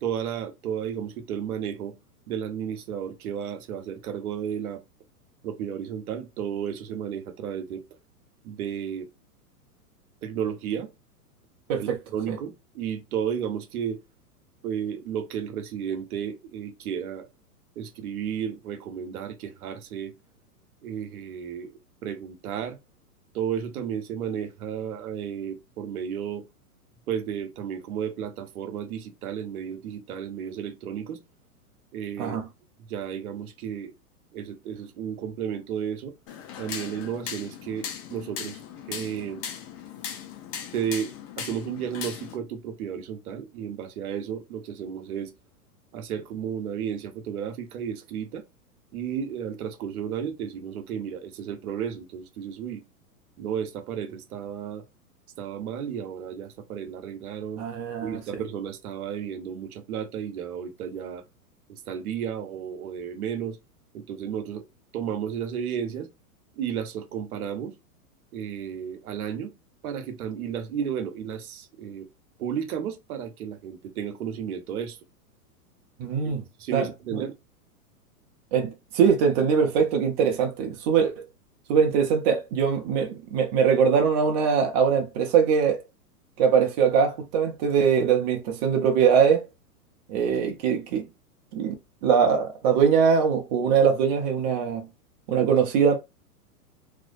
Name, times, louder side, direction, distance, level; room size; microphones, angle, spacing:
voice 1, 0.0-1.9 2.3-4.8 5.4-7.8 8.4-9.1 10.2-10.9 11.8-14.0 14.6-17.3 17.8-20.1 20.8-21.7 22.0-22.8 23.3-26.4 27.1-31.2 31.9-32.4 32.9-33.9 34.3-36.1 36.6-38.6 38.9-39.4 40.7-45.3 45.9-48.4 48.9-52.8 53.4-54.8 55.4-57.6 58.0-61.2 61.7-63.6 63.9-64.6 64.9-66.1 66.6-67.7 68.3-69.5 69.8-72.1 72.4-75.0 76.2-77.3, right 8 dB, 65° right, 0.7 m, -33 dB
sound 1, 36.3-42.4, left 7 dB, 35° left, 0.6 m, -38 dB
voice 2, 57.6-58.2 76.0-76.4 76.7-77.2 78.5-81.2 81.7-85.8 86.4-89.5 90.1-91.0 91.5-91.7 92.0-94.9 95.3-96.0, right 7 dB, 30° right, 0.4 m, -22 dB
2.5 x 2.1 x 2.4 m
hypercardioid pair, 120°, 47 cm